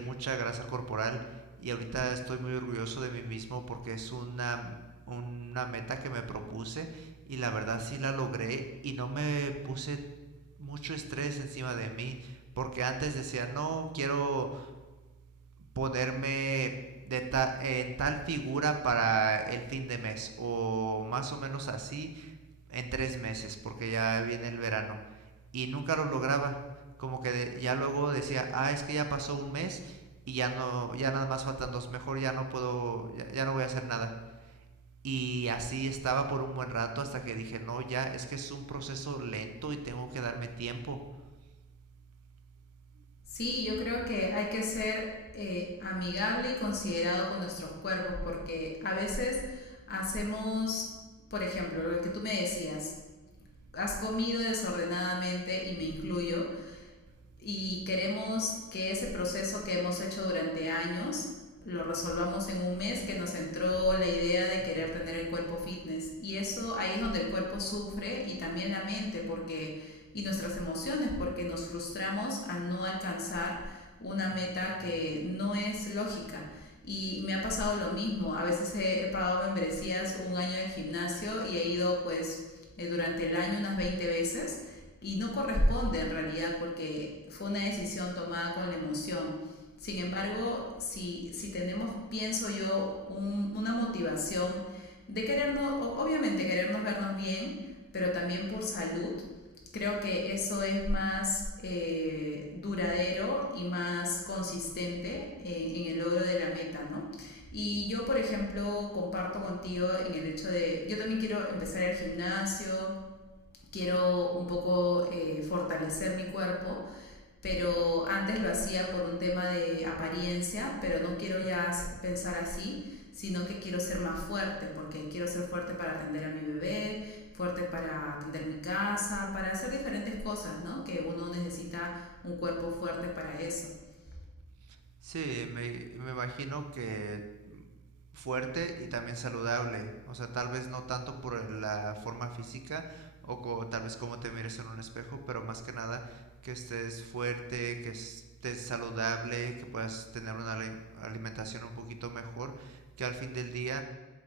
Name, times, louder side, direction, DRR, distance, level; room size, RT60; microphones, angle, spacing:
voice 1, 0.0-4.8 5.1-10.0 10.6-14.7 15.7-16.7 17.0-22.3 22.7-25.2 25.5-26.6 27.0-34.1 34.4-34.5 35.0-41.0 135.0-137.6 138.1-153.8, right 5 dB, 85° right, 8 dB, 0.5 m, -34 dB
voice 2, 43.3-45.1 45.3-50.9 51.3-52.9 53.7-56.9 57.4-61.3 61.6-82.4 82.8-89.3 89.8-97.5 97.9-99.2 99.7-112.9 113.7-117.2 117.4-133.7, left 2 dB, 45° left, -1 dB, 0.9 m, -33 dB
7.5 x 2.7 x 4.6 m, 1.2 s
head